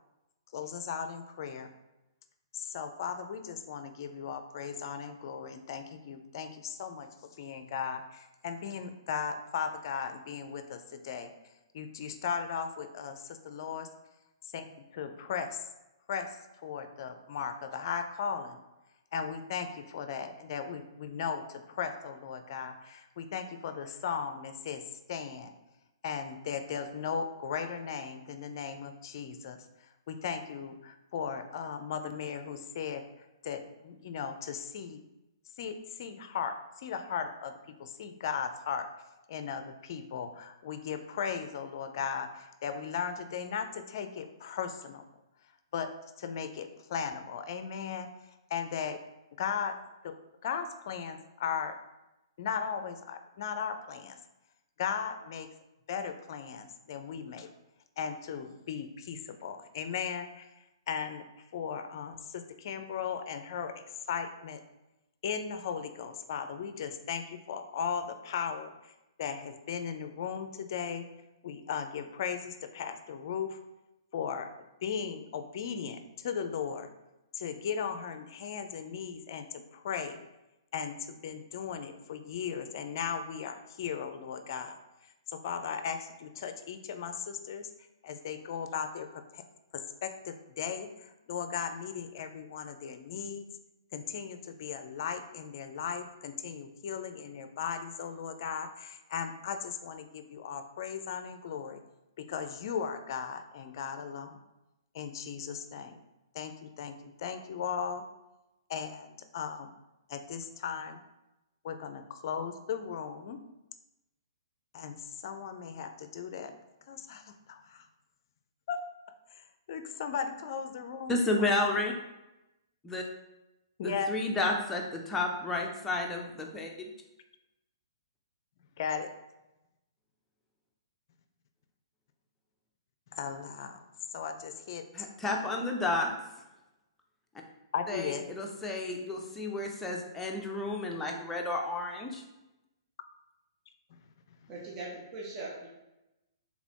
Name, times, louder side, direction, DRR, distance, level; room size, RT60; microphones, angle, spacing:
voice 1, 0.5-1.7 2.5-11.3 11.7-13.9 14.5-14.7 14.9-15.7 16.1-18.6 19.1-24.8 25.1-25.5 26.0-35.0 35.6-38.9 39.3-45.0 45.7-45.9 46.2-48.1 48.5-49.0 49.4-49.8 50.0-50.1 50.4-51.8 52.4-54.2 54.8-55.5 55.9-57.5 58.0-60.5 60.9-63.7 64.1-64.6 65.2-68.9 69.2-71.1 71.4-73.6 74.1-74.5 74.8-76.9 77.3-80.2 80.7-84.8 85.3-87.7 88.0-89.4 89.7-93.5 93.9-101.8 102.2-104.4 104.9-106.0 106.3-108.0 108.7-109.7 110.1-111.0 111.6-113.4 114.7-116.5 116.9-117.9 118.7-118.8 119.3-121.6 123.8-124.1 128.8-129.1 133.1-133.8 134.1-135.1 137.7-138.2 144.0-144.1 144.4-144.5, left 7 dB, 55° left, 8 dB, 0.5 m, -37 dB
voice 2, 121.1-121.9 122.8-123.0 123.8-126.7 134.9-136.1 137.9-142.2, left 2 dB, 10° left, 0 dB, 0.6 m, -31 dB
voice 3, 144.5-145.7, right 2 dB, 30° right, -4 dB, 1.0 m, -40 dB
4.0 x 3.6 x 3.0 m, 0.96 s
hypercardioid pair, 125°, 3 cm